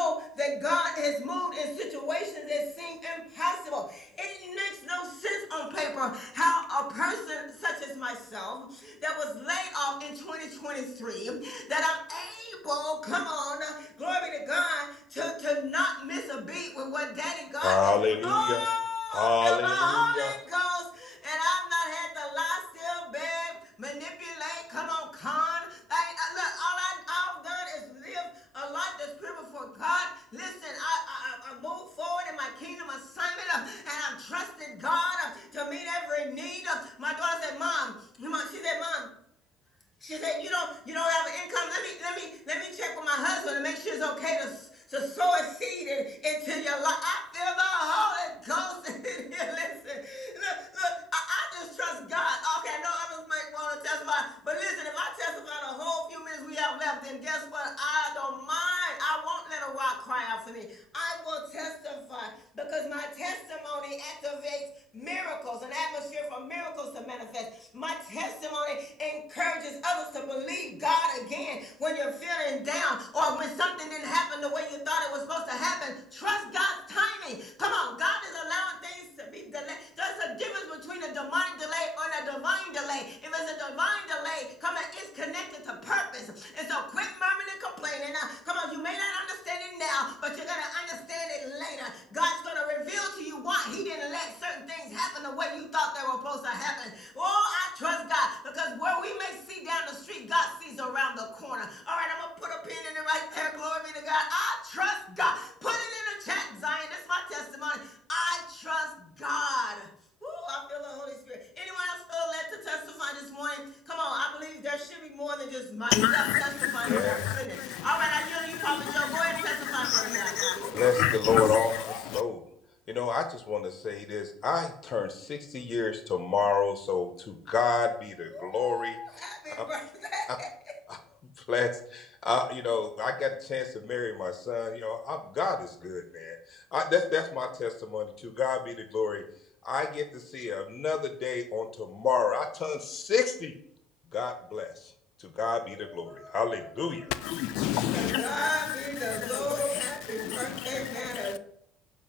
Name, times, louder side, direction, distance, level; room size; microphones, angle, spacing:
voice 1, 0.0-17.9 18.2-39.1 40.0-64.6 64.9-109.9 110.2-120.9 121.9-122.2 128.3-130.5 145.7-146.7 147.9-151.4, left 2 dB, 25° left, 1.5 m, -32 dB
voice 2, 17.6-18.6 19.1-20.3 116.9-117.1 120.7-121.7 122.1-122.4 122.9-129.3 130.3-130.4 130.9-131.0 131.5-139.2 139.6-143.5 144.1-144.9 145.2-147.1, left 5 dB, 45° left, 0.7 m, -29 dB
voice 3, 115.9-122.2 147.2-151.4, left 13 dB, 80° left, 0.3 m, -31 dB
7.2 x 2.4 x 5.4 m
supercardioid pair, 90°, 0 cm